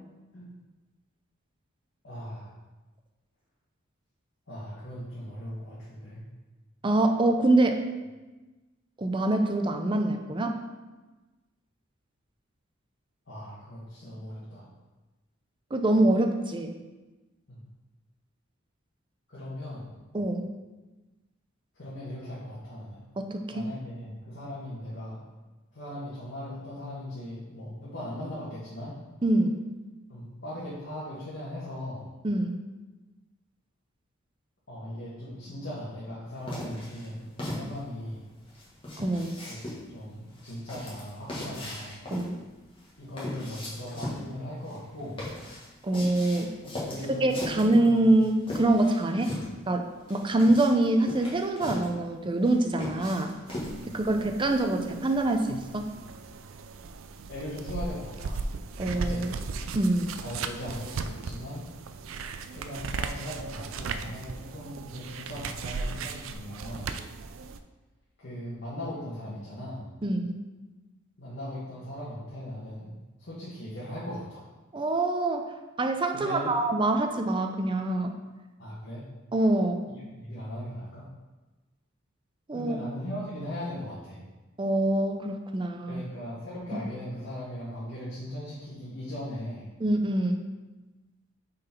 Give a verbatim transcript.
아, 아, 그건 좀 어려울 것 같은데. 아, 어, 근데 어, 마음에 들어도 안 만날 거야? 아, 그건 진짜 너무 어렵다. 그거 너무 어렵지. 음. 그러면, 어, 그러면 이렇게 할 것 같아, 나는. 어떻게? 만약에 그 사람이 내가, 그 사람이 정말 어떤 사람인지 뭐 몇 번 안 만나봤겠지만, 응, 좀 빠르게 파악을 최대한 해서, 응, 어, 이게 좀 진짜다. 내가 그 사람한테 느끼는 호감이 어, 그 좀 진짜다, 확실하다. 어, 이거를 먼저 확인을 할 것 같고, 어, 그게 가능, 그런 거 잘해? 그러니까 막 감정이 사실 새로운 사람 만나면 더 요동치잖아. 그걸 객관적으로 잘 판단할 수 있어? 어, 애를 좀 생각해 볼까? 이제 음, 잘 얘기하는 것도 있지만, 최대한 파악을 해볼까? 만약에 조금 이게 복잡하다는 생각이 들면, 그 만나고 있던 사람 있잖아. 음. 만나고 있던 사람한테 나는 솔직히 얘기를 할 것 같아. 어, 아니 상처받아 왜, 말하지 마 그냥. 아, 그래? 어, 얘기, 얘기를 안 하는 게 나을까? 근데 어, 나는 헤어지긴 해야 될 것 같아. 어, 그렇구나. 그러니까 새롭게 알게 된 그 사람이랑 관계를 진전시키기 이전에 음, 음,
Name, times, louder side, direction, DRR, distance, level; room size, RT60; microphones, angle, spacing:
voice 1, 2.0-2.5 4.5-6.2 13.3-14.7 17.5-17.6 19.3-20.1 21.7-23.0 23.5-25.2 25.7-29.0 30.1-32.1 34.7-38.2 39.4-42.0 43.0-45.3 46.9-47.9 53.8-54.2 57.3-58.4 58.9-59.4 60.2-61.7 62.5-66.9 68.2-69.9 71.2-72.9 73.2-74.5 76.1-76.6 78.6-79.0 80.1-81.1 82.5-84.2 85.9-89.7, left 1 dB, 60° left, -8 dB, 1.5 m, -39 dB
voice 2, 6.8-7.8 9.0-10.6 15.7-16.7 20.1-20.5 23.2-23.7 29.2-29.6 32.2-32.6 39.0-39.4 42.1-42.3 45.8-46.5 47.2-49.4 49.7-53.3 53.9-55.9 58.8-59.3 59.7-60.1 70.0-70.3 74.7-75.5 75.8-78.2 79.3-79.9 82.5-82.8 84.6-86.0 86.7-86.8 89.8-90.5, right 2 dB, 25° right, 5 dB, 0.5 m, -25 dB
sound 1, 36.5-53.9, left 1 dB, 25° left, 1.7 m, -39 dB
sound 2, 53.5-67.6, right 4 dB, 75° right, 0.4 m, -37 dB
6.4 x 4.1 x 4.4 m, 1.2 s
head